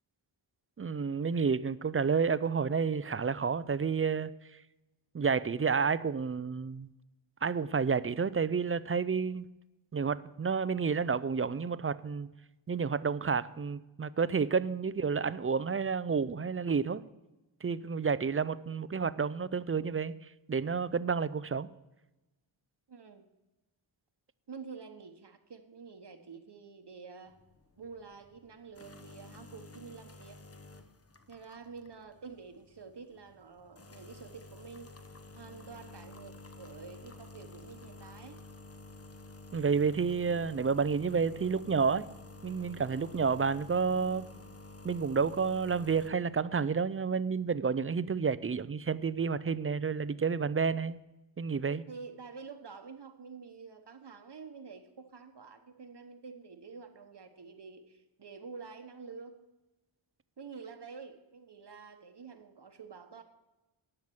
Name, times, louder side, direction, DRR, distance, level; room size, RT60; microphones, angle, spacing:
voice 1, 0.8-4.3 5.1-6.9 7.4-9.5 9.9-12.3 12.7-17.0 17.6-20.1 20.5-21.7 39.5-42.1 42.4-44.3 44.8-51.0 51.4-51.8, right 5 dB, 30° right, 16 dB, 0.4 m, -30 dB
voice 2, 22.9-23.3 24.5-27.4 27.8-30.4 31.3-38.4 51.9-59.4 60.4-63.2, right 5 dB, 55° right, 5 dB, 1.1 m, -48 dB
sound 1, 27.3-46.4, left 3 dB, 30° left, 0.9 m, -51 dB
11.0 x 5.9 x 7.6 m, 1.0 s
cardioid pair, 50°, 50 cm